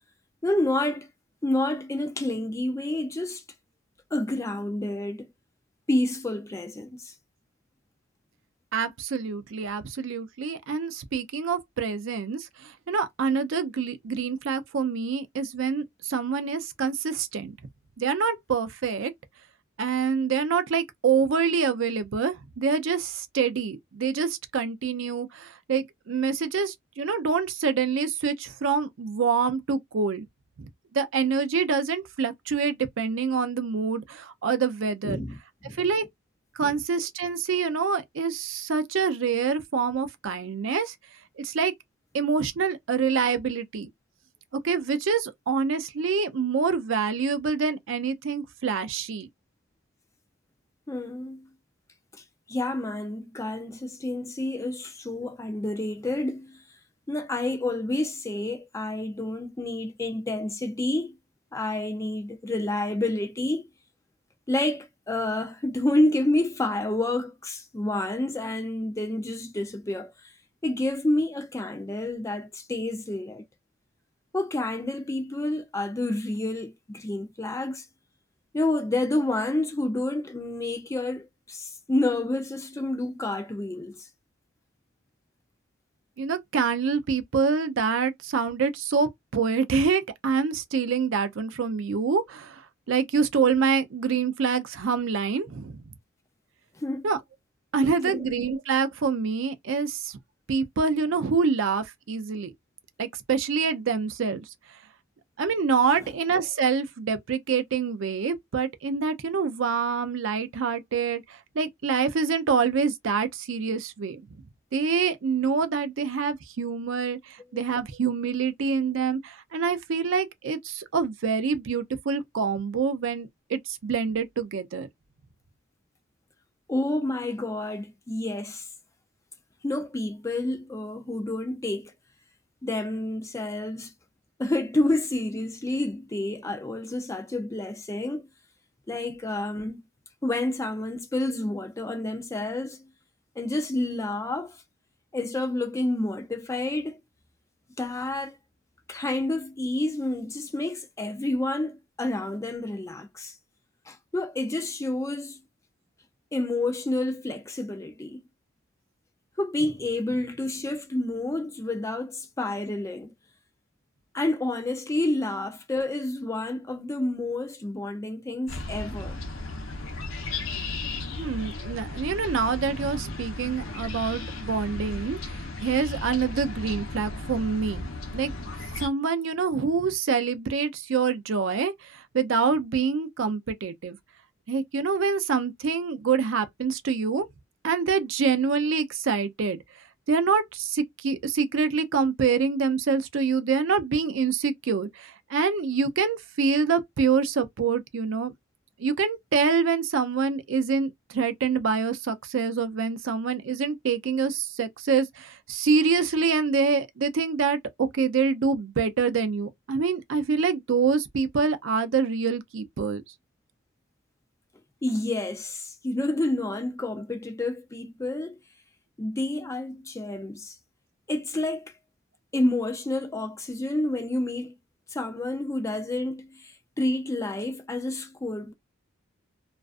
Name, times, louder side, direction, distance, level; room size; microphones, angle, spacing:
voice 1, 0.4-1.1 1.4-3.4 4.1-5.3 5.9-7.1 35.0-35.4 35.6-35.8 36.6-36.7 50.9-51.5 52.1-56.6 57.1-61.2 61.5-63.7 64.5-70.3 70.6-73.4 74.3-77.9 78.5-84.1 96.8-97.1 97.8-98.2 117.5-117.6 126.7-128.7 129.6-131.9 132.6-133.9 134.4-138.3 138.9-139.8 140.2-142.9 143.4-144.6 145.1-147.0 147.8-148.4 148.9-153.4 153.9-155.4 156.3-158.2 159.4-163.1 164.1-169.2 214.8-218.4 219.0-220.5 221.1-221.7 222.3-224.5 224.9-228.5, left 1 dB, 15° left, 0.4 m, -29 dB
voice 2, 8.7-17.5 18.0-19.1 19.8-30.3 30.6-35.2 35.8-36.0 36.6-40.9 41.4-41.7 42.1-43.9 44.6-49.3 86.2-92.6 92.9-95.8 97.0-97.2 97.7-100.2 100.5-102.5 103.0-104.4 105.4-114.2 114.7-124.9 171.2-175.2 175.6-177.8 178.1-178.3 178.8-184.0 184.5-187.3 187.6-189.6 190.1-198.3 198.8-213.0, right 5 dB, 65° right, 0.4 m, -26 dB
sound 1, 168.5-178.9, left 2 dB, 75° left, 0.9 m, -35 dB
2.4 x 2.3 x 2.4 m
head